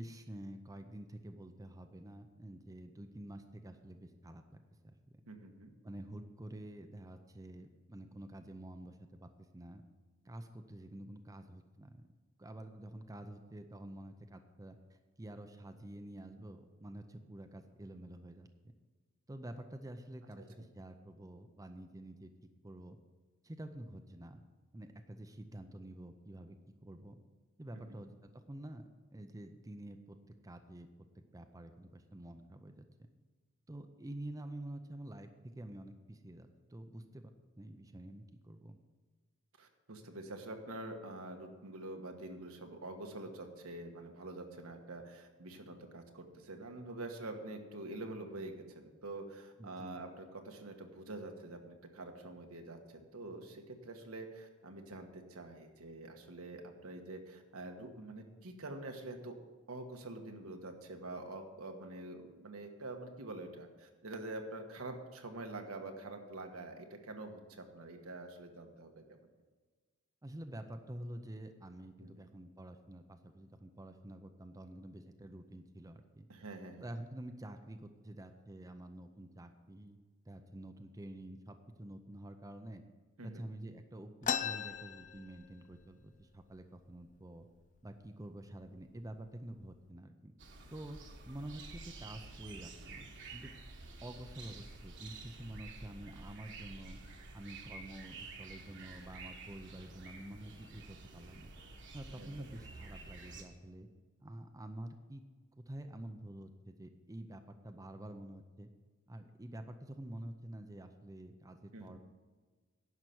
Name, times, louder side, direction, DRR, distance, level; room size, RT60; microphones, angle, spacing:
voice 1, 0.0-5.0 5.8-9.3 9.5-9.8 10.2-12.1 12.4-18.5 19.3-22.3 22.6-23.0 23.4-24.4 24.7-26.6 26.8-27.2 27.6-30.2 30.4-30.9 31.2-32.8 33.7-35.3 35.6-37.2 37.6-38.8 49.6-50.0 70.2-76.3 76.8-80.0 80.2-82.8 83.2-87.5 87.8-90.3 90.7-91.0 91.3-93.5 94.0-97.0 97.3-101.5 101.9-103.9 104.2-105.2 105.6-108.7 109.1-112.0, right 1 dB, 15° right, 7 dB, 0.6 m, -48 dB
voice 2, 5.3-5.7 27.7-27.9 39.6-59.4 59.7-69.0 72.0-72.2 76.3-76.9 83.2-83.4 102.1-102.3 111.7-111.9, right 2 dB, 80° right, 4 dB, 1.3 m, -46 dB
sound 1, 84.2-85.8 86.2-86.3 86.5-87.2 87.8-87.9 88.6-88.8 89.3-89.7, left 8 dB, 35° left, 0.4 m, -38 dB
sound 2, 90.4-103.4, right 3 dB, 60° right, 1.3 m, -50 dB
11.0 x 5.7 x 7.8 m, 1.4 s
head